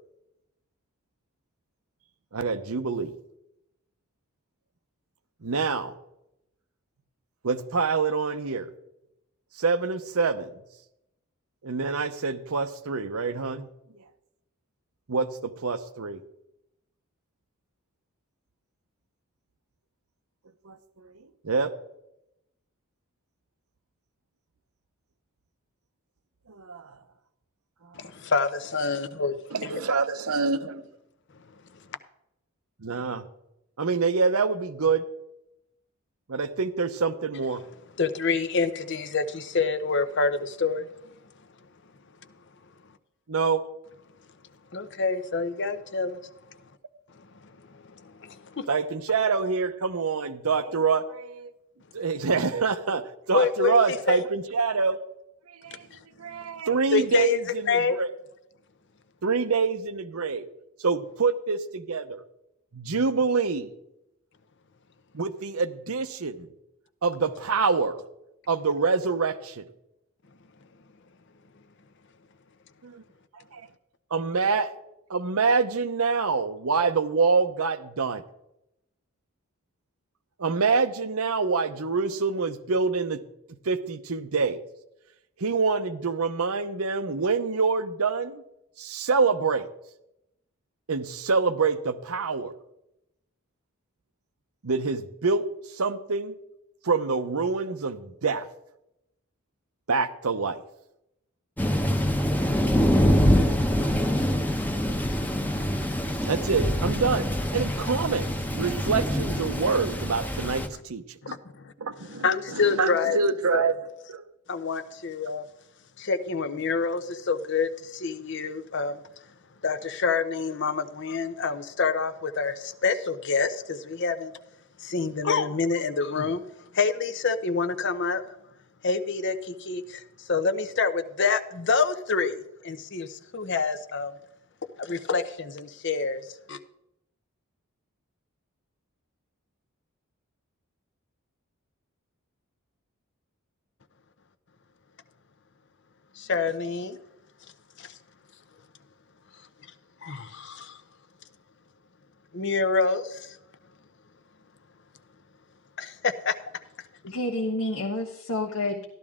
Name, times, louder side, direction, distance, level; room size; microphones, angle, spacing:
voice 1, 2.3-3.2 5.4-5.9 7.4-8.7 9.5-10.5 11.6-13.7 15.1-16.2 20.6-21.7 26.5-27.0 27.8-28.0 29.5-30.8 32.8-33.3 33.8-35.0 36.3-37.6 43.3-43.6 48.7-51.5 51.9-55.0 55.5-55.9 56.2-58.1 59.2-60.5 60.8-62.2 62.7-63.7 65.1-66.5 67.0-68.0 68.5-69.6 72.8-73.0 73.5-73.6 74.1-74.8 75.1-78.2 80.4-83.2 83.5-84.6 85.4-88.4 88.8-89.7 90.9-92.5 94.6-96.3 96.8-98.5 99.9-100.6 103.2-104.2 106.2-111.4 111.8-113.7 114.1-114.2, right 4 dB, 90° right, 0.8 m, -26 dB
voice 2, 27.9-29.8 38.0-41.1 44.7-46.2 47.1-48.7 53.3-54.2 55.7-56.5 56.9-57.4 57.7-58.0 111.2-111.7 112.1-113.2 113.5-113.6 114.5-115.4 116.0-119.0 119.6-124.3 124.8-126.4 126.7-128.2 128.8-134.1 134.8-136.6 146.2-147.0 147.8-148.0 150.0-150.8 152.3-153.4 155.8-156.3, left 4 dB, 55° left, 0.7 m, -27 dB
Thunder, 101.6-110.7, equal, 10° left, 0.8 m, -25 dB
voice 3, 157.0-158.9, left 2 dB, 80° left, 1.1 m, -29 dB
14.0 x 12.0 x 3.7 m
head